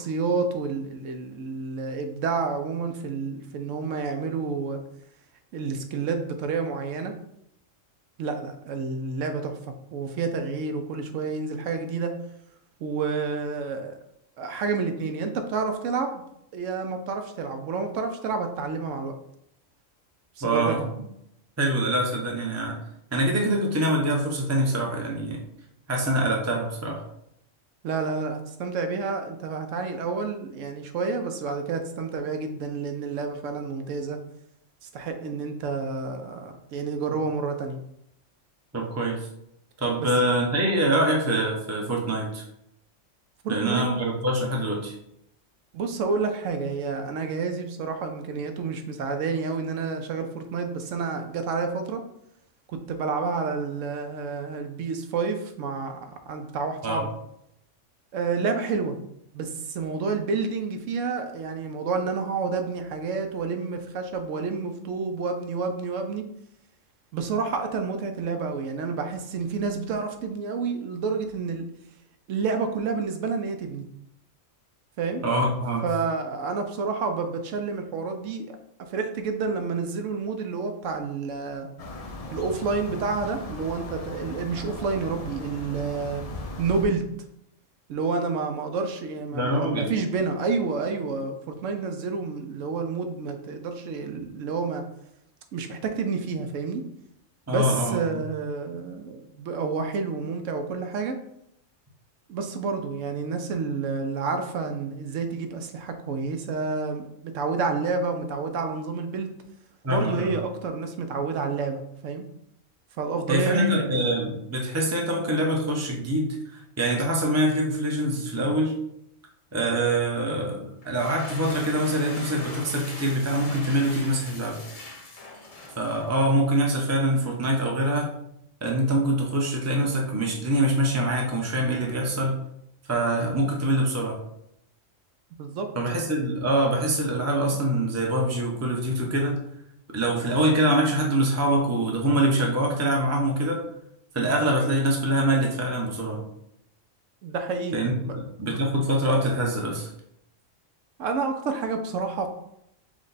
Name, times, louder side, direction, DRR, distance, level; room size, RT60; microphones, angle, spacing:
voice 1, 0.0-4.8 5.5-7.1 8.2-9.6 9.9-12.1 12.8-13.9 14.4-16.2 16.5-19.1 20.4-20.9 27.8-34.2 34.8-37.8 40.0-40.1 43.4-43.8 45.7-52.0 52.9-57.1 58.1-59.0 59.3-66.3 67.1-71.7 72.3-73.8 75.0-75.2 75.8-78.6 78.9-81.7 82.3-86.2 86.6-87.1 87.9-94.8 95.5-96.8 97.5-101.2 102.3-109.3 109.9-112.2 113.0-114.2 135.3-135.7 147.2-148.2 151.0-152.3, right 4 dB, 75° right, 6 dB, 1.0 m, -29 dB
voice 2, 20.4-20.8 21.6-22.8 23.1-25.4 25.9-27.0 38.7-39.3 39.8-42.4 43.5-44.9 56.8-57.0 75.2-75.8 89.3-89.9 97.5-98.2 109.8-110.3 113.3-118.7 119.5-124.6 125.8-128.1 128.6-132.3 132.9-134.2 135.7-139.4 139.9-143.6 144.1-146.3 147.7-149.9, right 1 dB, 15° right, 0 dB, 0.6 m, -24 dB
sound 1, 81.8-86.8, left 2 dB, 70° left, 0.3 m, -38 dB
sound 2, 120.8-126.4, left 2 dB, 35° left, 0.7 m, -41 dB
6.0 x 2.2 x 4.0 m, 0.77 s
omnidirectional pair, 1.3 m